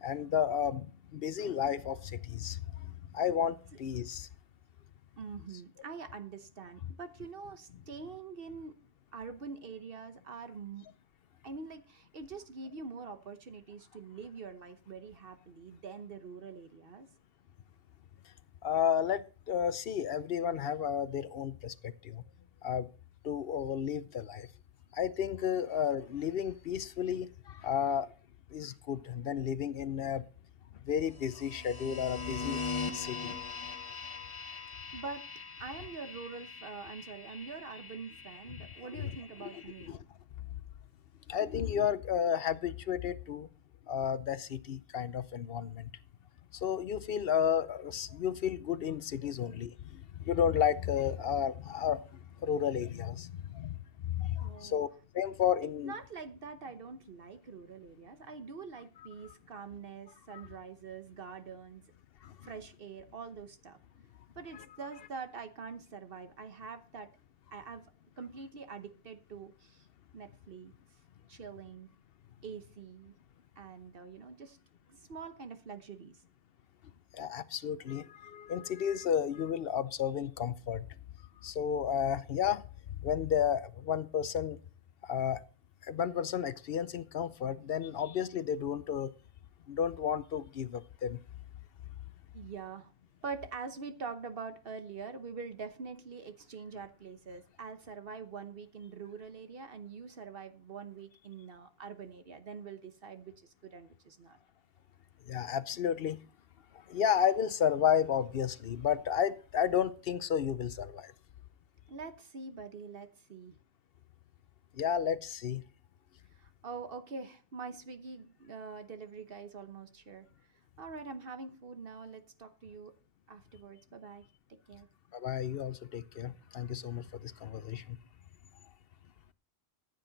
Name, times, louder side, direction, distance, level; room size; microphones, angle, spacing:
voice 1, 0.0-4.3 6.8-6.9 18.6-22.2 22.6-22.9 23.2-24.5 24.9-28.1 28.5-30.2 30.8-32.6 32.9-33.4 38.6-38.7 38.9-39.1 39.5-40.0 41.3-43.5 43.9-45.9 46.5-54.9 55.1-55.9 62.2-62.5 64.5-64.6 77.1-80.9 81.4-82.6 83.0-84.6 85.0-85.4 85.8-89.1 89.7-91.2 105.2-106.2 106.7-111.1 114.7-115.6 125.1-128.0, left 8 dB, 70° left, 0.9 m, -32 dB
voice 2, 5.2-8.8 9.1-10.8 11.4-17.1 34.9-35.3 35.6-40.0 49.4-49.5 54.4-55.0 55.6-61.8 62.4-63.8 64.4-67.1 67.5-67.9 68.2-69.9 70.1-70.7 71.3-71.9 72.4-73.1 73.6-74.6 74.9-76.1 92.3-92.9 93.2-104.4 111.9-113.6 116.4-120.3 120.8-122.9 123.3-124.2 124.7-124.9, right 5 dB, 65° right, 1.2 m, -45 dB
sound 1, 31.1-39.9, left 4 dB, 30° left, 1.2 m, -42 dB
14.5 x 8.1 x 4.0 m
omnidirectional pair, 1.0 m